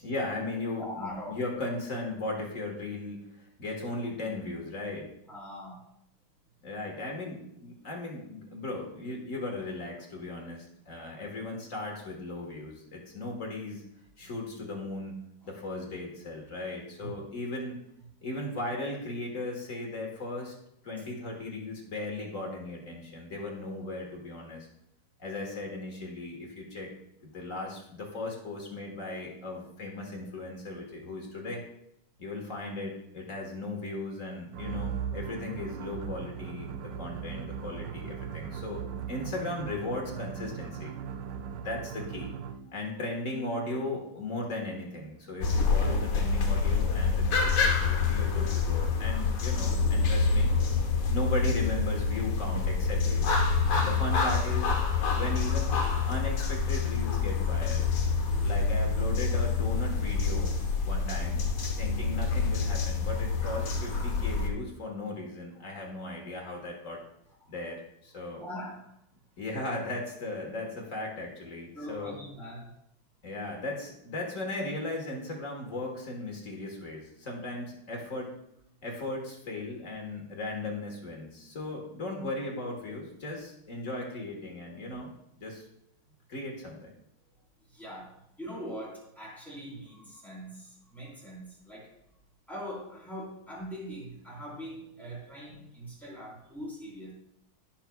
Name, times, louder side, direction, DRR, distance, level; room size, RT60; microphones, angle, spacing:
voice 1, 0.0-5.1 6.6-13.8 14.2-15.2 15.4-17.8 18.2-20.5 20.8-24.7 25.2-26.9 27.2-31.6 32.2-38.8 39.1-40.9 41.6-42.3 42.7-50.5 51.1-53.3 53.8-54.7 55.1-55.8 56.1-57.9 58.4-60.5 60.8-61.4 61.8-67.0 67.5-68.4 69.4-72.2 73.2-78.3 78.8-85.1 85.4-85.6 86.3-86.9, left 2 dB, 40° left, 0 dB, 1.6 m, -37 dB
voice 2, 0.8-1.4 5.3-5.8 14.2-14.3 17.0-17.1 68.4-68.8 71.7-72.7 87.7-88.1 88.4-91.9 92.5-97.1, equal, ahead, -6 dB, 3.6 m, -42 dB
sound 1, 34.5-42.8, right 7 dB, 70° right, 1.1 m, -38 dB
sound 2, 45.4-64.5, left 4 dB, 65° left, 1.9 m, -27 dB
17.5 x 5.8 x 2.3 m, 0.77 s
omnidirectional pair, 2.3 m